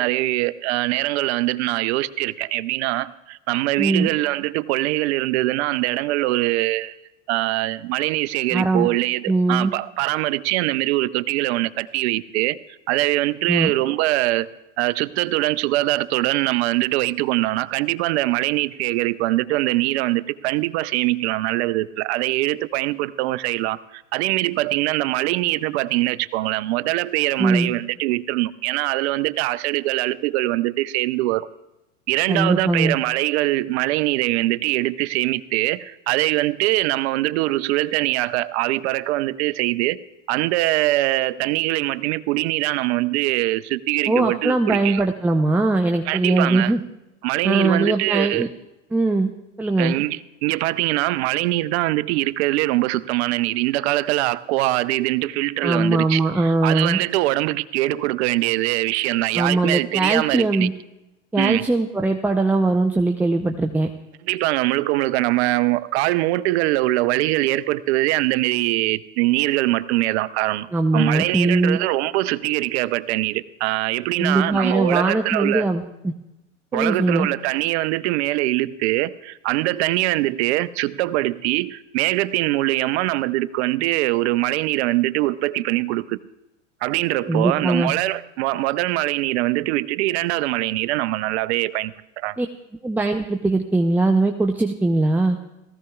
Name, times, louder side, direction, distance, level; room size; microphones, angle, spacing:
voice 1, 0.0-7.0 7.3-12.6 12.9-14.5 14.8-31.5 32.1-40.0 40.3-45.0 46.1-46.7 47.2-48.5 49.8-60.7 61.4-61.7 64.3-70.7 70.9-75.6 76.7-86.2 86.8-92.4, right 18 dB, 55° right, 0.6 m, -22 dB
voice 2, 3.8-4.1 8.5-8.9 9.3-9.7 13.5-13.7 27.4-27.7 32.3-33.0 44.1-46.8 47.4-48.5 48.9-49.3 49.6-49.9 55.6-57.0 59.3-60.7 61.3-63.9 70.7-71.8 74.2-76.1 76.7-77.3 87.3-87.9 92.4-92.5 92.8-95.4, right 2 dB, 5° right, 0.5 m, -20 dB
18.0 x 14.5 x 2.4 m
hypercardioid pair, 90°, 38 cm